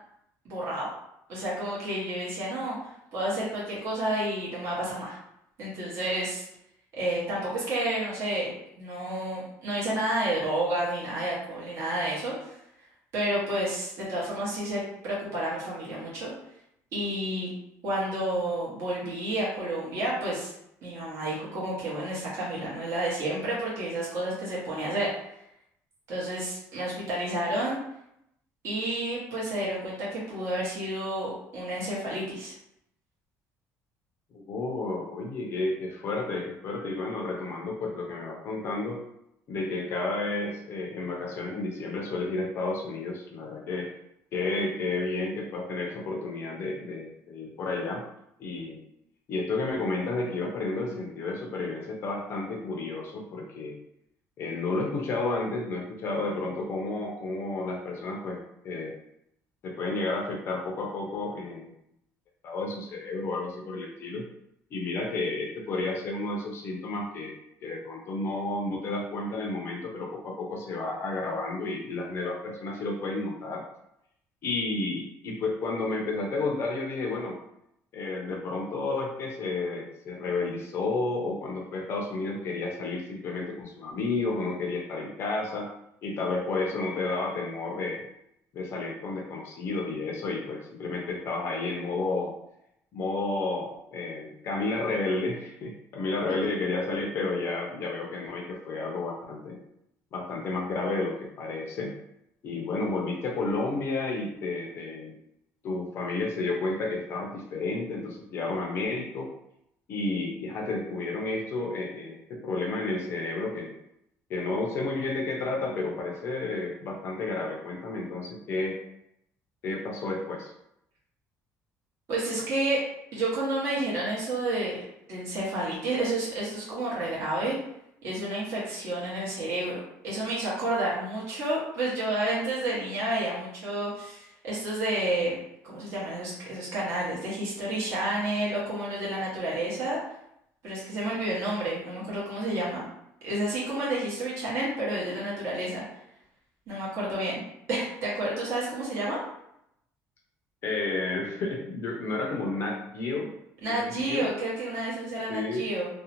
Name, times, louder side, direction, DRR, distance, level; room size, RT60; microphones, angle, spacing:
voice 1, 0.4-0.9 1.3-2.8 3.1-5.2 5.6-6.5 6.9-8.5 8.8-12.6 13.1-16.3 16.9-17.5 17.8-20.5 20.8-25.4 26.1-27.8 28.6-32.5 122.1-122.8 123.1-124.8 125.1-127.6 128.0-135.3 135.6-140.0 140.6-142.9 143.2-145.8 146.7-147.4 147.7-149.2 153.6-155.9, right 1 dB, 50° right, -6 dB, 0.9 m, -30 dB
voice 2, 34.3-39.0 39.5-43.9 44.3-48.0 48.4-48.8 49.3-53.8 54.4-58.9 59.6-61.7 62.4-64.2 64.7-67.3 67.6-73.6 74.4-77.4 77.9-85.7 86.0-88.0 88.5-92.3 92.9-99.6 100.1-101.9 102.4-105.1 105.6-109.3 109.9-113.7 114.3-118.8 119.6-120.5 150.6-153.3 153.6-154.3 155.3-155.6, left 3 dB, 45° left, 0 dB, 0.5 m, -31 dB
2.5 x 2.0 x 2.8 m, 0.79 s
cardioid pair, 170°, 6 cm